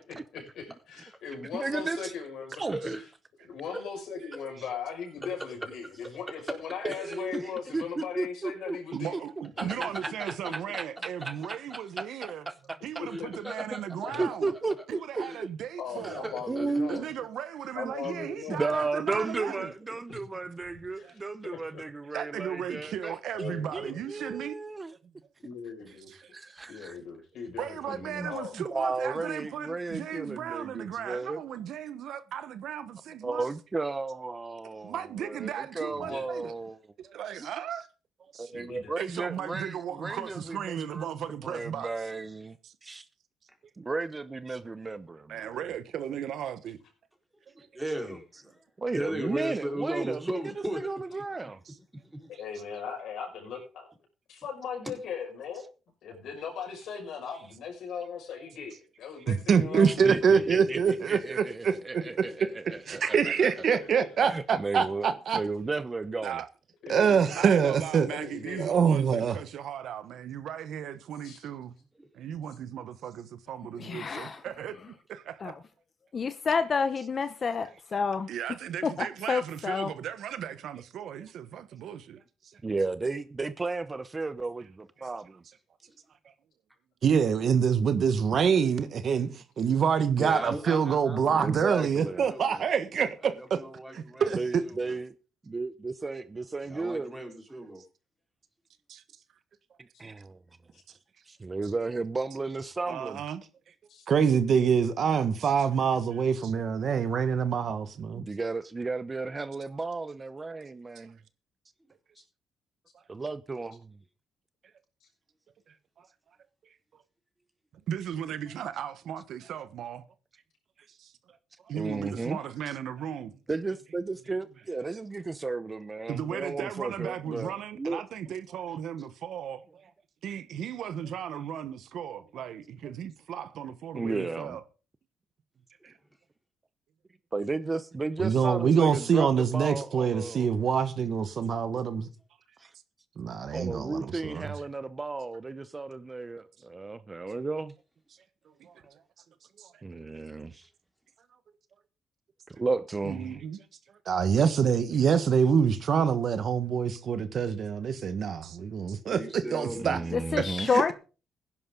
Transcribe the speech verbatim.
If one little second went by, one little second went by, he was definitely dead. If, one, if when I asked where he was, if nobody ain't say nothing, he was dead. You don't understand something, Rand. If Ray was here, he would have put the man in the ground. He would have had a date oh, for him. This nigga Ray would have been like, yeah, he died. No, don't do my, don't do my nigga. Don't do my nigga Ray. That nigga like Ray that. Killed everybody. You shouldn't be. Yeah, he do. He Ray was like, man, it was two months oh, after Ray, they put Ray James Brown in the ground. Remember when James was out of the ground for six oh, months? Oh, come on. Mike Dicker died two months later. Like, huh? Hey, Ray saw Mike Dicker walk Ray across the screen in the motherfucking press box. Man. Ray just be misremembering. Man, Ray would kill a nigga in a heartbeat. Yeah. Wait yeah, a minute. Wait a minute. Get this nigga on the ground. Hey, man, I, hey, I've been looking. Fuck Mike Dicker, man. If did nobody say nothing, I'm, the next thing I was gonna say, he did. That was the next thing I was nigga, nigga was definitely a goal. Nah, uh, Maggie, these oh, ones wow. that cut your heart out, man. You right here at twenty-two, and you want these motherfuckers to fumble this yeah. shit so bad. Oh. You said though he'd miss it, so yeah, I think they they playing for the field so. goal, but that running back trying to score. He said, "Fuck the bullshit." Yeah, they they playing for the field goal, which is a problem. Yeah, in this with this rain, and and you've already got yeah, a field goal blocked exactly. earlier. Like, they, they, they, this ain't this ain't good. Like niggas out here bumbling and stumbling. Uh-huh. Crazy thing is, I'm five miles away from here, and they ain't raining in my house, man. You gotta you gotta be able to handle that ball in that rain, man. Good luck to them. This is when they be trying to outsmart themselves, Maul. You mm-hmm. want to be the smartest man in the room. They just, they just get, yeah, they just get conservative, man. The way that that running back was running, and I think they told him to fall. He he wasn't trying to run the score, like because he flopped on the floor the way yeah. he fell. Like they just, they just. We're gonna, we gonna see on this next play to see if Washington gonna somehow let them. Nah, they ain't gonna let them. Routine handling of the ball. They just saw this nigga. Oh, there we go. Yeah. Good luck to him. Uh, yesterday, yesterday we was trying to let homeboy score the touchdown. They said, "Nah, we gonna we don't stop." This is short.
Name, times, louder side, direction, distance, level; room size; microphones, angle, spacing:
voice 1, 0.0-2.6 3.5-9.2 9.6-9.9 13.0-13.3 14.1-14.2 15.8-17.0 17.7-18.6 20.1-20.2 20.9-21.2 21.4-21.8 22.9-23.0 23.3-24.0 25.4-26.1 26.7-28.6 35.9-36.6 38.5-38.9 49.2-49.4 52.3-53.9 54.3-55.7 56.0-60.3 62.0-62.1 63.1-63.2 64.0-64.1 66.8-67.5 68.1-68.7 71.2-71.4 100.7-100.8 103.9-104.1 115.0-115.1, left 6 dB, 75° left, 6.0 m, -39 dB
voice 2, 1.5-2.1 2.6-3.0 6.8-8.8 9.1-9.2 9.6-12.1 12.5-12.8 14.1-15.2 16.5-17.1 17.8-24.9 26.3-27.0 27.9-31.4 33.2-36.8 38.4-41.1 41.4-42.6 42.8-43.1 43.8-45.6 48.8-50.3 50.7-51.6 59.6-63.8 64.2-66.4 82.6-85.4 91.2-92.3 94.3-95.2 95.5-97.1 99.8-100.4 101.3-103.2 108.1-111.2 113.1-114.0 121.7-122.4 123.5-128.0 133.9-134.6 137.3-140.5 142.6-142.7 143.5-147.7 149.8-150.7 152.5-153.4 159.7-160.7, right 3 dB, 25° right, 0.8 m, -34 dB
voice 3, 2.7-3.0 6.4-6.5 13.1-14.1 15.2-15.4 16.0-17.3 19.2-19.4 47.5-48.6 48.9-50.9 52.0-52.3 90.2-92.6 93.2-94.4 94.6-94.9 96.6-97.8 159.1-160.1, right 1 dB, 10° right, 4.3 m, -37 dB
voice 4, 8.9-12.5 12.8-14.5 14.9-16.3 16.9-19.7 22.1-24.6 26.1-26.2 27.6-33.5 34.8-36.5 37.1-37.8 39.0-41.9 42.6-42.7 45.3-46.8 66.2-66.5 67.3-71.7 72.1-74.8 75.1-75.6 78.3-82.2 98.9-99.0 102.9-103.4 105.4-105.5 106.4-106.5 110.9-111.0 117.9-120.0 121.0-121.1 121.7-123.3 126.1-129.7 130.2-134.6 149.6-149.8 153.0-153.6 158.4-158.6, right 9 dB, 75° right, 1.2 m, -37 dB
voice 5, 59.3-61.8 62.9-65.4 66.9-68.1 68.6-69.4 87.0-89.3 89.6-93.6 93.9-94.6 104.1-108.2 138.2-142.1 143.2-144.4 154.1-160.0 160.7-160.9, right 6 dB, 55° right, 1.5 m, -25 dB
voice 6, 73.8-74.4 75.4-75.5 76.1-78.3 78.8-79.9 160.1-160.9, left 5 dB, 40° left, 0.9 m, -28 dB
16.0 x 10.5 x 3.9 m
cardioid pair, 90°, 0 cm